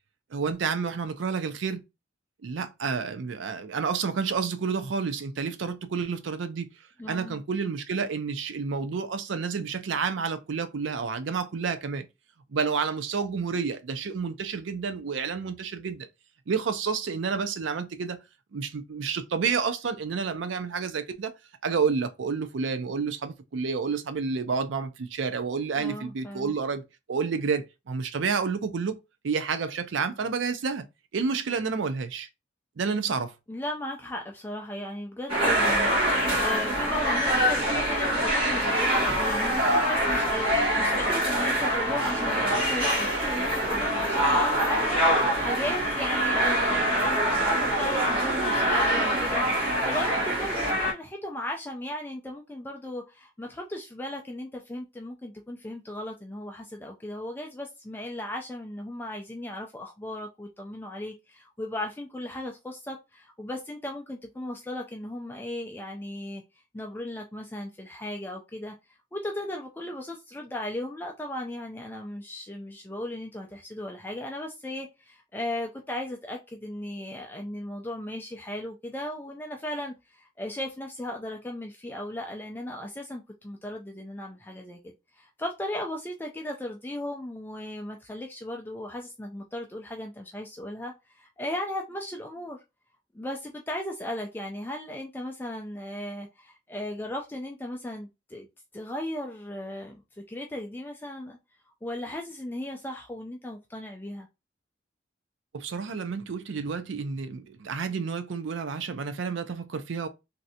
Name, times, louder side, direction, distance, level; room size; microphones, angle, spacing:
voice 1, 0.3-1.8 2.4-6.7 7.1-12.1 12.5-16.1 16.5-18.2 18.5-21.3 21.6-26.8 27.1-28.9 29.2-30.8 31.1-32.3 32.8-33.3 105.5-110.1, right 5 dB, 75° right, 0.5 m, -30 dB
voice 2, 7.0-7.4 25.8-26.5 33.5-66.4 66.7-68.7 69.1-92.6 93.1-98.5 98.7-101.4 101.8-104.3, left 1 dB, 10° left, 0.3 m, -36 dB
sound 1, 35.3-50.9, equal, 30° right, 1.5 m, -24 dB
3.1 x 2.6 x 2.7 m
head